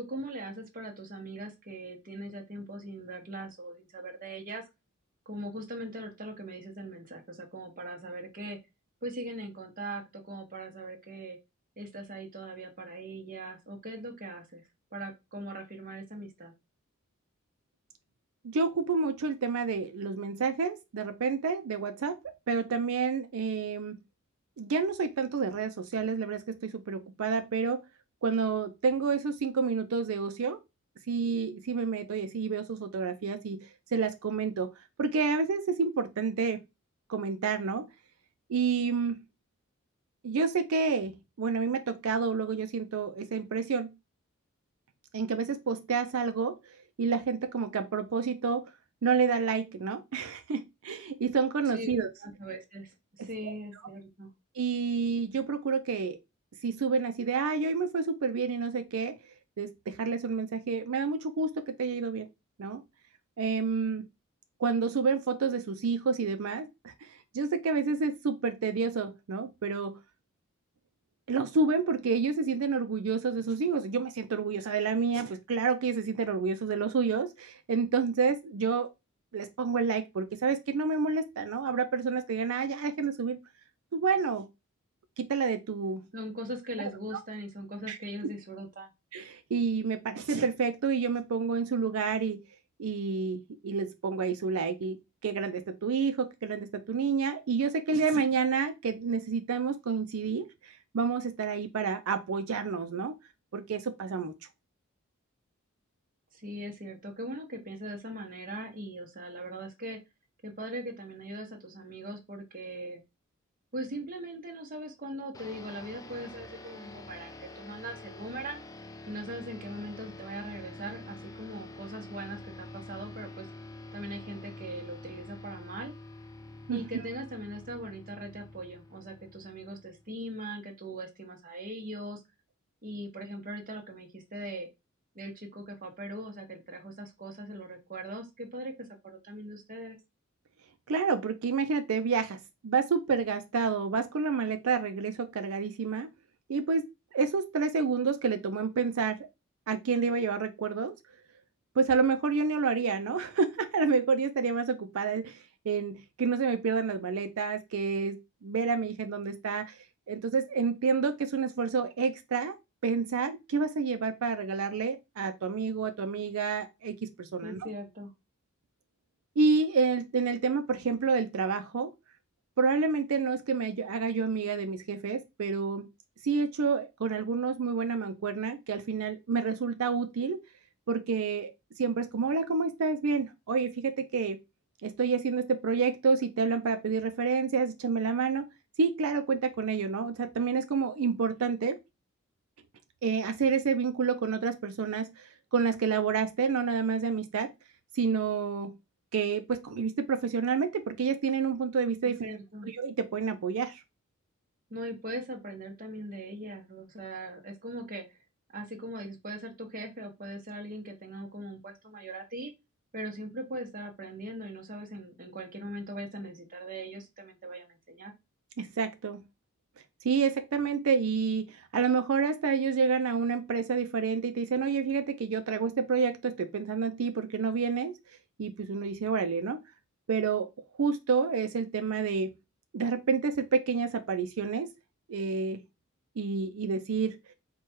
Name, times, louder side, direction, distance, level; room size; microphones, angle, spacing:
voice 1, 0.0-4.6 5.3-8.6 9.0-11.4 11.8-14.6 14.9-16.5 51.7-51.9 52.2-54.3 86.1-88.9 106.3-110.0 110.4-113.0 113.7-118.6 119.1-123.5 123.9-125.9 126.7-132.2 132.8-134.7 135.1-140.0 167.4-168.1 202.0-202.7 204.7-208.1 208.5-212.5 212.9-218.1, right 1 dB, 40° right, 1.0 m, -40 dB
voice 2, 18.4-22.2 22.5-24.0 24.6-27.8 28.2-30.6 31.1-34.7 35.0-36.6 37.1-37.9 38.5-39.2 40.2-43.9 45.1-46.6 47.0-48.7 49.0-52.1 53.2-53.5 54.6-56.2 56.6-59.2 59.6-62.3 62.6-62.8 63.4-64.1 64.6-70.0 71.3-78.9 79.3-83.4 83.9-84.5 85.2-86.1 87.9-88.0 89.1-92.4 92.8-103.2 103.5-104.3 126.7-126.8 140.9-146.1 146.5-149.3 149.7-151.0 151.8-159.8 160.1-162.6 162.8-167.7 169.4-171.9 172.6-175.9 176.2-180.4 180.9-181.5 181.8-184.4 184.8-188.5 188.8-191.8 193.0-197.5 197.9-198.8 199.1-202.4 202.7-203.8 218.6-219.2 220.0-228.0 228.4-229.6 230.1-230.5 230.8-232.3 232.7-234.7 235.1-235.6 236.2-237.2, right 5 dB, 90° right, 0.5 m, -29 dB
sound 1, 115.3-130.2, left 2 dB, 15° left, 0.4 m, -47 dB
4.6 x 2.3 x 4.3 m
head